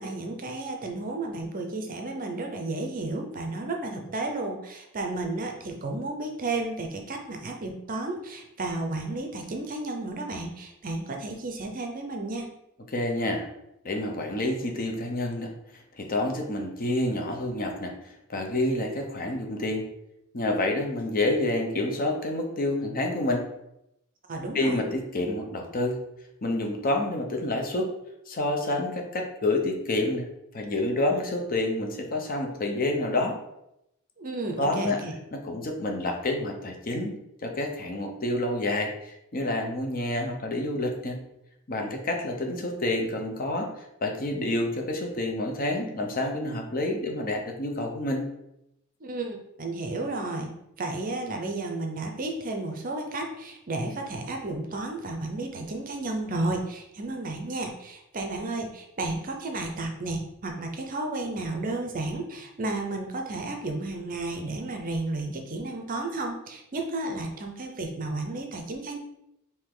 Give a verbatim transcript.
Là những cái tình huống mà bạn vừa chia sẻ với mình rất là dễ hiểu và nó rất là thực tế luôn. Và mình á, thì cũng muốn biết thêm về cái cách mà áp dụng toán vào quản lý tài chính cá nhân nữa đó bạn. Bạn có thể chia sẻ thêm với mình nha. Ok nha, để mà quản lý chi tiêu cá nhân đó thì toán giúp mình chia nhỏ thu nhập nè và ghi lại các khoản dùng tiền. Nhờ vậy đó mình dễ dàng kiểm soát cái mức tiêu hàng tháng của mình. Ờ, đúng Khi rồi. mà tiết kiệm hoặc đầu tư, mình dùng toán để mà tính lãi suất, so sánh các cách gửi tiết kiệm nè và dự đoán cái số tiền mình sẽ có sau một thời gian nào đó. Ừm, ok Toán á, ok. nó cũng giúp mình lập kế hoạch tài chính cho các hạng mục tiêu lâu dài như là mua nhà hoặc là đi du lịch nè. Bằng cái cách là tính số tiền cần có và chia đều cho cái số tiền mỗi tháng làm sao cho nó hợp lý để mà đạt được nhu cầu của mình. Ừm, mình hiểu rồi. Vậy á, là bây giờ mình đã biết thêm một số cái cách để có thể áp dụng toán và quản lý tài chính cá nhân rồi. Cảm ơn bạn nha. Vậy bạn ơi, bạn có cái bài tập nè, hoặc là cái thói quen nào đơn giản mà mình có thể áp dụng hàng ngày để mà rèn luyện cái kỹ năng toán không? Nhất á, là trong cái việc mà quản lý tài chính cá nhân.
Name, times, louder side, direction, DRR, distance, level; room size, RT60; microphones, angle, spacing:
voice 1, 0.0-12.5 24.3-24.8 34.2-35.1 49.0-50.5 50.8-69.0, right 2 dB, 40° right, 3 dB, 0.6 m, -32 dB
voice 2, 12.9-13.5 13.8-15.5 16.0-19.8 20.3-23.5 24.5-26.0 26.4-27.9 28.3-30.3 30.5-33.4 34.6-35.0 35.3-37.2 37.4-41.2 41.7-48.3, left 1 dB, 40° left, 3 dB, 0.7 m, -28 dB
4.9 x 2.8 x 3.7 m, 0.83 s
head